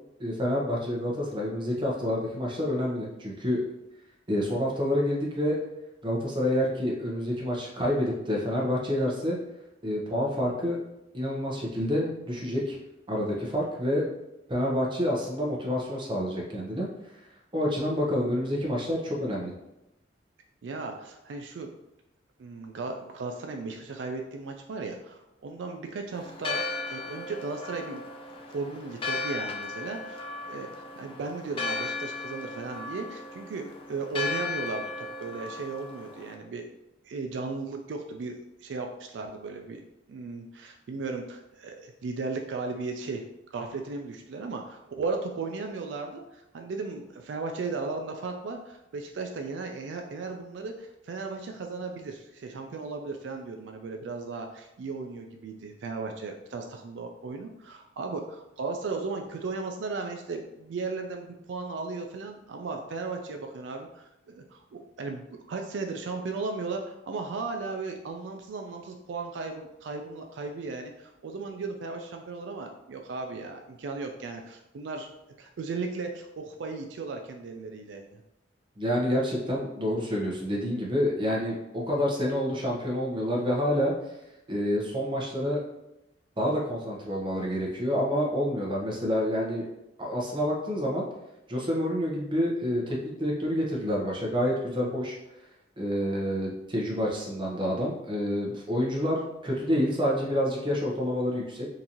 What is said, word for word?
e, Fenerbahçe ve Galatasaray önümüzdeki haftalardaki maçlar önemli. Çünkü e, son haftalara girdik ve Galatasaray eğer ki önümüzdeki maç kaybedip de Fenerbahçe yenerse e, puan farkı inanılmaz şekilde düşecek, aradaki fark, ve Fenerbahçe aslında motivasyon sağlayacak kendine. O açıdan bakalım, önümüzdeki maçlar çok önemli. Ya hani şu m, Gal- Galatasaray'ın Beşiktaş'a kaybettiği maç var ya, ondan birkaç hafta e, önce Galatasaray bir formunu yitirdi yani mesela. E, hani ben de diyordum ya Beşiktaş kazanır falan diye. Çünkü e, oynayamıyorlardı top, böyle şey olmuyordu yani, bir e, canlılık yoktu. Bir şey yapmışlardı böyle bir, m, bilmiyorum, e, liderlik galibiyet şey gafletine mi düştüler, ama o ara top oynayamıyorlardı. Hani dedim Fenerbahçe'yle de aralarında fark var. Beşiktaş da yener, yener, yener bunları, Fenerbahçe kazanabilir. Şey, şampiyon olabilir falan diyordum. Hani böyle biraz daha iyi oynuyor gibiydi Fenerbahçe biraz takımda oyunu. Abi Galatasaray o zaman kötü oynamasına rağmen işte bir yerlerden bir puan alıyor falan, ama Fenerbahçe'ye bakıyorsun abi. Yani kaç senedir şampiyon olamıyorlar ama hala böyle anlamsız anlamsız puan kaybı, kaybı, kaybı yani. O zaman diyordum Fenerbahçe şampiyon olur, ama yok abi ya, imkanı yok yani. Bunlar özellikle o kupayı itiyorlar kendi elleriyle yani. Yani gerçekten doğru söylüyorsun. Dediğin gibi, yani o kadar sene oldu şampiyon olmuyorlar ve hala e, son maçlara daha da konsantre olmaları gerekiyor ama olmuyorlar. Mesela yani aslına baktığın zaman Jose Mourinho gibi bir e, teknik direktörü getirdiler başa. Gayet güzel, hoş, e, tecrübe açısından da adam. E, oyuncular kötü değil, sadece birazcık yaş ortalamaları yüksek.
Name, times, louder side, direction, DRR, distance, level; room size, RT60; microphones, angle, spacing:
voice 1, 0.2-3.6 4.3-5.6 6.0-9.4 9.8-10.8 11.1-12.8 13.1-14.1 14.5-16.9 17.5-19.5 78.8-83.9 84.5-85.6 86.4-89.6 90.0-91.0 91.5-95.1 95.8-101.7, equal, 25° right, -3 dB, 0.8 m, -28 dB
voice 2, 20.6-21.7 22.4-26.6 26.9-28.0 28.5-36.6 37.0-39.8 40.1-43.2 43.5-75.1 75.4-78.2, right 4 dB, 75° right, 4 dB, 0.4 m, -36 dB
Church bell, 26.1-36.3, left 3 dB, 30° left, 0.4 m, -36 dB
3.9 x 2.6 x 2.9 m, 0.89 s
head